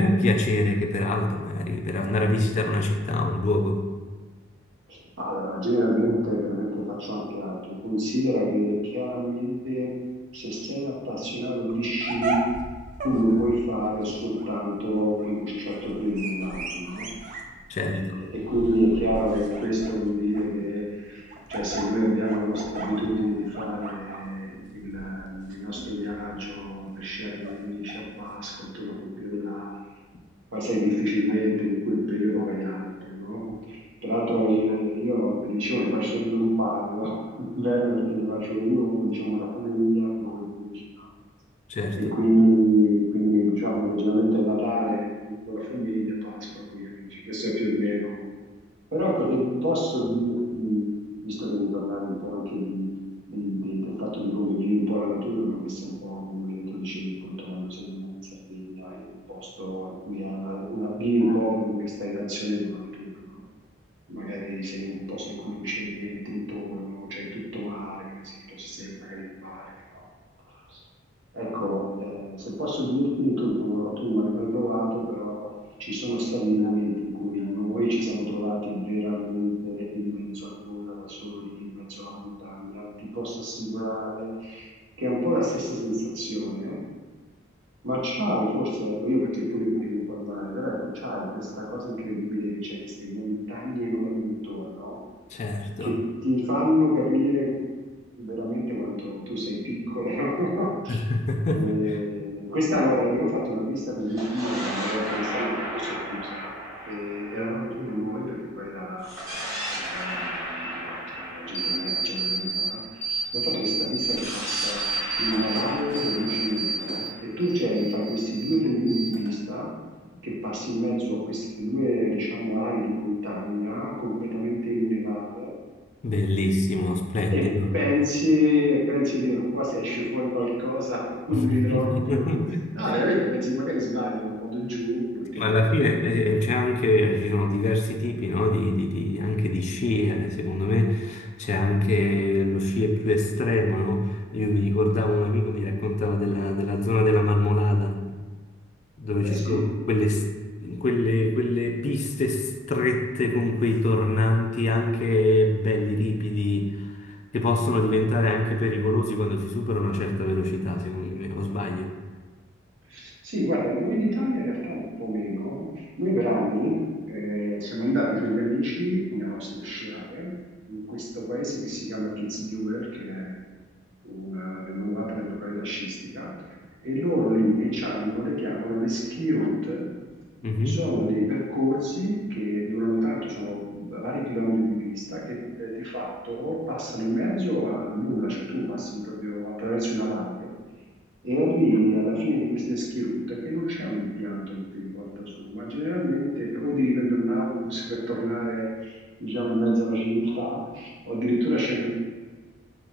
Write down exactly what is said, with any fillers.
un piacere che per altro, magari per andare a visitare una città, un luogo. Allora, generalmente ovviamente faccio anche altro. Considera che chiaramente se sei appassionato di sci, tu non puoi fare soltanto i sciatori lunari, no? Certo. E quindi è chiaro che questo vuol dire che cioè, se noi abbiamo la nostra abitudine di fare il, il nostro viaggio per scegliere la Fenice a Pasqua, tutto quello là, poi difficilmente in quel periodo vai alto, no? Tra l'altro io dicevo che faccio sviluppato, perché faccio io, diciamo, la famiglia, ma certo. E quindi, quindi diciamo, generalmente Natale con la famiglia, Pasqua con gli amici, questo è più o meno. Però perché posso, visto che mi parlare un po' anche di, di, di, del fatto di come vivi un po' la natura, ma questo è un po' come tu dicevi, appunto, quando sei in Sardegna, hai un posto a cui una vivi un po' con questa relazione con la natura, no? Magari sei in un posto in cui non c'è niente intorno, c'è tutto mare, così, se sei magari in mare. Ecco, eh, se posso dirti, tu, tu non hai mai provato, però ci sono stati momenti in cui noi ci siamo trovati veramente in mezzo al nulla, da soli, in mezzo alla montagna. Ti posso assicurare che è un po' la stessa sensazione, eh? Ma c'hai, forse io perché pure mi devo parlare, però c'hai questa cosa incredibile che c'è queste montagne enormi intorno, certo, che ti fanno capire veramente quanto tu sei piccolo. eh, quest'anno io ho fatto una lista di video e erano tutti noi perché poi era la gente che viaggia, ho fatto questa lista che passa in una valle e tu c'hai tra questi due punti di vista che passi in mezzo a queste due, diciamo, aree di montagna completamente innevate. Bellissimo, splendido. E pensi, pensi di qua se esce fuori qualcosa, non vedrò. Ah, pensi magari sbaglio un po' giù. Ma alla fine eh, c'è anche, ci sono diversi tipi, no, di, di, di, anche di sci, eh, secondo me c'è anche lo sci più estremo, no? Io mi ricordavo, un amico mi raccontava della, della zona della Marmolada, dove ci sono quelle, quelle, quelle piste strette con quei tornanti anche belli ripidi, che possono diventare anche pericolosi quando si supera una certa velocità, secondo me, o sbaglio? Sì, guarda, noi in Italia in realtà un po' meno. Noi per anni eh, siamo andati con gli amici nella nostra sciare in questo paese che si chiama Kitzbühel, che è una rinnovata località sciistica, e loro lì hanno le chiamano le ski route. Mm-hmm. Sono dei percorsi che durano tanto, sono vari chilometri di pista che eh, di fatto passano in mezzo a nulla, cioè tu passi proprio attraverso una valle e arrivi alla fine di queste ski route che non c'è un impianto che ti porta su, ma generalmente o devi prendere un autobus per tornare, diciamo, in mezzo alla civiltà, o addirittura c'è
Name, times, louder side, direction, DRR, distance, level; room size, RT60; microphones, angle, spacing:
voice 1, 0.0-3.8 12.3-12.5 17.7-18.2 41.7-42.0 61.3-61.4 77.5-77.6 95.3-95.9 100.9-102.0 126.0-127.7 131.5-132.6 135.3-148.0 149.0-149.6 149.9-150.2 150.6-161.9 180.4-180.8, left 2 dB, 40° left, 3 dB, 0.3 m, -24 dB
voice 2, 4.9-9.9 10.3-12.4 13.0-17.1 17.8-21.2 21.5-29.7 30.5-41.1 41.9-48.2 48.9-50.9 51.2-52.9 53.3-63.4 64.1-70.1 70.7-70.8 71.3-75.5 75.8-84.7 85.0-86.8 87.8-95.0 95.8-97.6 98.2-101.0 101.5-106.5 106.9-109.1 109.7-114.8 115.2-119.7 120.2-125.5 127.3-127.5 127.7-132.2 132.8-136.0 149.2-149.6 162.9-166.8 167.1-170.3 170.7-173.3 174.0-176.3 176.8-179.9 180.6-190.5 191.2-198.9 199.2-201.9, equal, 80° right, -3 dB, 1.0 m, -27 dB
sound 1, 11.7-28.3, right 2 dB, 40° right, 0.4 m, -36 dB
sound 2, 104.0-108.4 109.0-112.9 114.0-117.8, equal, 20° right, 0.9 m, -35 dB
sound 3, 111.5-112.7 113.0-114.2 114.5-117.1 117.4-118.6 118.9-119.5, right 3 dB, 75° left, 1.1 m, -29 dB
3.7 x 2.9 x 2.9 m, 1.3 s
head